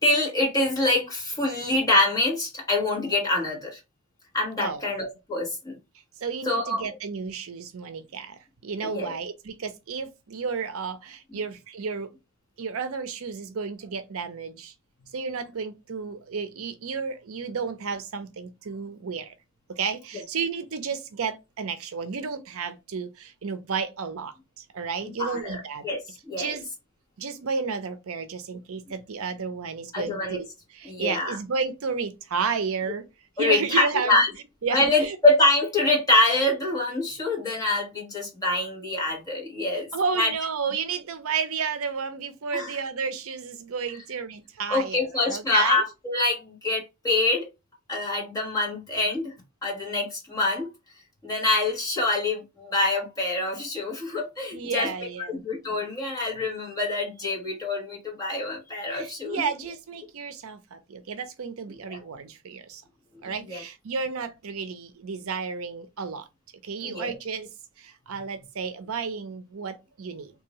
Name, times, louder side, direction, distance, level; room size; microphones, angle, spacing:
voice 1, 0.0-3.8 4.3-5.7 6.4-6.9 8.8-9.1 11.3-11.4 25.2-25.6 25.8-26.5 29.9-30.4 30.8-31.4 33.4-34.3 34.7-39.9 40.2-40.3 42.5-42.7 44.7-47.5 47.9-49.3 49.6-50.7 51.2-54.9 55.2-59.5 61.9-62.0 63.2-63.6 66.8-67.1, left 2 dB, 15° left, 1.3 m, -25 dB
voice 2, 6.2-12.1 12.6-14.7 15.1-19.3 19.7-25.8 26.4-26.6 27.2-30.4 30.7-33.0 33.4-34.2 34.6-35.2 39.9-45.8 54.5-55.4 58.9-62.8 63.2-66.2 66.6-67.5 67.8-70.3, right 5 dB, 70° right, 0.5 m, -32 dB
3.6 x 2.7 x 2.9 m
head